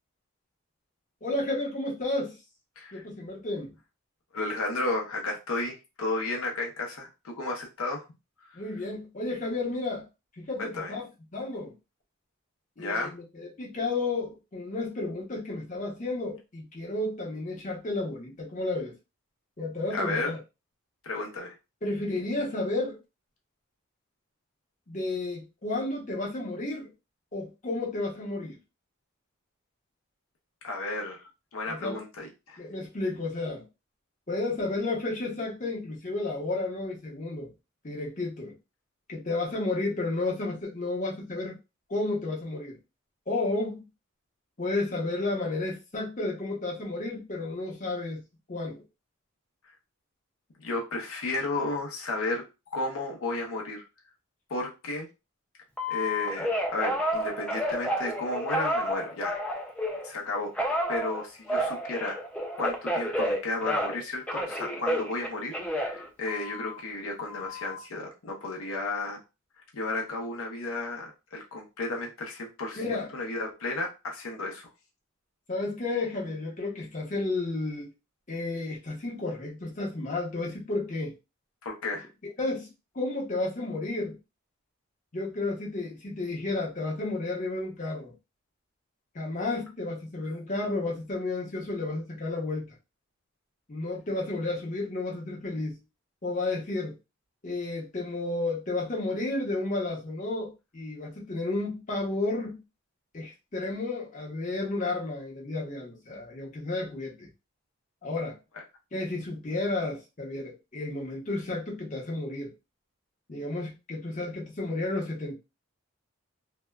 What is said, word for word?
Hola Javier, ¿cómo estás? Tiempo sin verte. Hola Alejandro, acá estoy, todo bien acá en casa. ¿Tú cómo has estado? Muy bien. Oye Javier, mira, fíjate que Cuéntame. estaba dando y ¿Ya? me quedé picado con unas preguntas que me estaba haciendo y quiero también echarte la bolita. ¿Cómo la ves? Mira, te voy a A ver, preguntar. pregúntame. ¿Preferirías saber de cuándo te vas a morir o cómo te vas a morir? A ver, O buena sea, pregunta. me, me explico, o sea, puedes saber la fecha exacta, inclusive la hora, ¿no? Y segundo, directito, que te vas a morir, pero no vas a, no vas a saber cómo te vas a morir. O puedes saber la manera exacta de cómo te vas a morir, pero no sabes cuándo. Yo prefiero saber cómo voy a morir, porque, eh, a ver, independientemente de cómo muera, me muero, ya, se acabó. Pero si yo supiera cuánto tiempo me queda para morir, ¿cierto? O sea, cuándo voy a morir, eh, yo creo que viviría con demasiada ansiedad. No podría llevar a cabo una vida el- completamente al cien por ciento, Mira, una vida plena, haciendo eso. ¿sabes qué, Javier? Yo creo que estás el, eh, estás incorrecto, estás mal. Te voy a decir por qué. ¿Por qué? Fijas cómo te vas a morir. Yo creo si te, si te dijera, te vas a morir arriba de un carro. Jamás te vas a subir un carro, vas a estar muy ansioso, le vas a sacar la vuelta. No te vas a volver a subir, no vas a ser feliz. O va a decir, eh, te, mo- te vas a morir de un balazo, ¿no? Y vas a tener un pavor extremo a ver un arma en la vida real, o sea, y aunque sea de juguete. Ahora, Bueno, que si supieras, Javier, el momento exacto que te vas a morir, digamos que tú sabes que te vas a morir a los setenta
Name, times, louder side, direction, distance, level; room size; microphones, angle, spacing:
voice 1, 1.2-2.4 2.9-3.7 8.5-10.1 10.4-11.0 11.3-11.7 12.8-18.9 19.6-20.4 21.8-23.0 24.9-26.9 27.3-28.6 31.7-32.0 32.6-33.6 34.3-37.5 37.8-38.5 39.1-41.5 41.9-42.8 43.3-43.8 44.6-48.2 48.5-48.8 72.8-73.1 75.5-77.9 78.3-81.1 82.4-82.7 82.9-84.1 85.1-88.1 89.1-92.7 93.7-95.8 96.2-96.9 97.4-102.6 103.1-107.3 108.0-108.4 108.9-112.5 113.3-115.4, left 2 dB, 35° left, 0.8 m, -32 dB
voice 2, 4.3-8.0 8.5-8.6 10.6-10.9 12.8-13.1 19.9-20.3 21.0-21.5 30.6-32.6 50.6-52.4 52.7-53.8 54.5-55.1 55.9-59.4 60.0-62.2 62.6-69.2 69.7-74.7 81.6-82.1, left 2 dB, 80° left, 0.6 m, -33 dB
Telephone, 55.8-60.1 60.6-64.0 64.3-66.8 67.3-67.8, equal, 5° left, 0.4 m, -30 dB
2.7 x 2.2 x 2.2 m
head